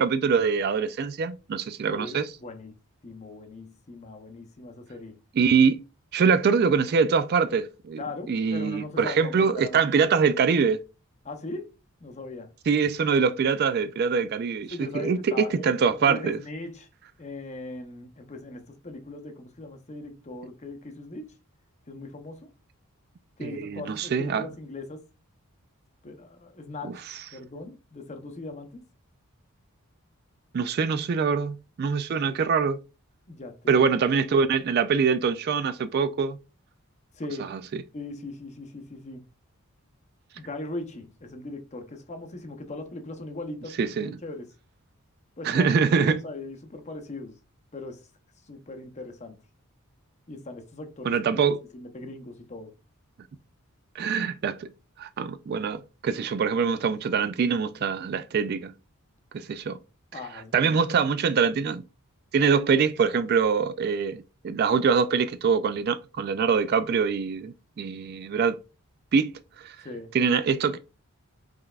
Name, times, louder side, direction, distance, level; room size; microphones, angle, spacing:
voice 1, 0.0-2.3 5.4-5.8 6.1-8.0 8.3-10.8 12.7-16.4 23.4-24.5 30.5-32.8 33.7-36.4 37.5-37.6 43.8-44.2 45.4-46.2 51.0-51.6 54.0-54.7 55.0-58.7 59.3-59.8 60.5-61.8 62.3-68.6 69.1-69.3 69.6-69.7 70.1-70.8, right 5 dB, 45° right, 0.3 m, -24 dB
voice 2, 1.9-2.7 3.0-5.2 8.0-9.8 11.2-11.7 12.0-12.5 14.7-16.9 17.2-21.4 21.9-22.5 23.4-25.0 26.0-27.0 27.3-28.8 33.3-33.8 37.1-37.5 37.9-39.2 40.3-44.5 45.4-45.7 46.0-47.4 47.7-48.1 48.4-49.4 50.3-52.7 60.1-60.8 69.8-70.1, left 2 dB, 30° left, 0.7 m, -39 dB
5.3 x 3.3 x 2.3 m
head